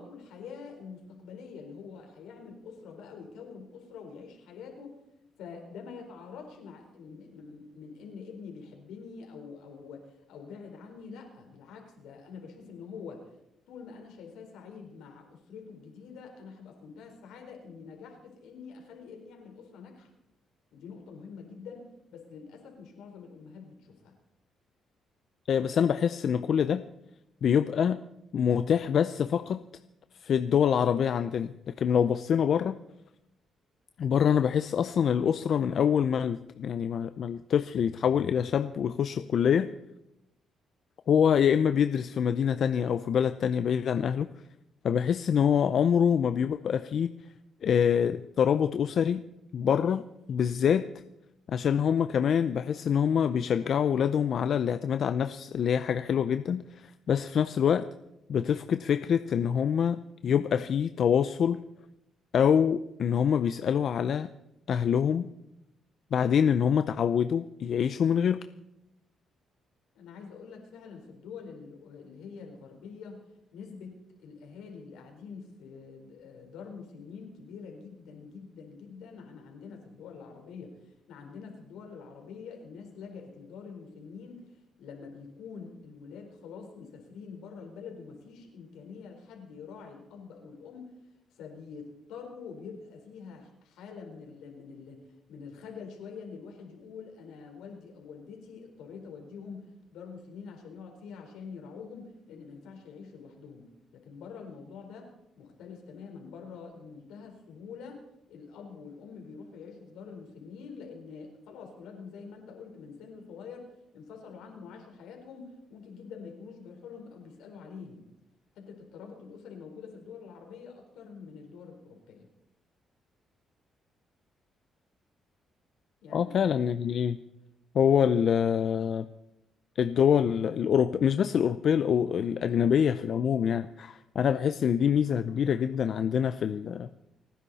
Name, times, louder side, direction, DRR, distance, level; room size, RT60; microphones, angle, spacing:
voice 1, 0.0-5.0 5.4-13.3 13.7-20.1 20.7-24.2 69.9-73.2 73.5-91.0 91.3-108.0 108.3-113.7 113.9-118.1 118.6-122.3 126.0-126.3, left 5 dB, 90° left, 2 dB, 4.2 m, -46 dB
voice 2, 25.5-26.8 27.4-28.0 28.3-29.6 30.2-32.8 34.0-39.7 41.1-44.3 44.8-47.1 47.6-49.2 49.5-50.0 50.3-50.9 51.5-57.9 58.3-61.6 62.3-64.3 64.7-65.3 66.1-68.5 126.1-127.2 127.7-129.1 129.8-136.9, left 8 dB, 60° left, 11 dB, 0.6 m, -25 dB
29.5 x 10.5 x 4.2 m, 0.87 s
cardioid pair, 90°, 0 cm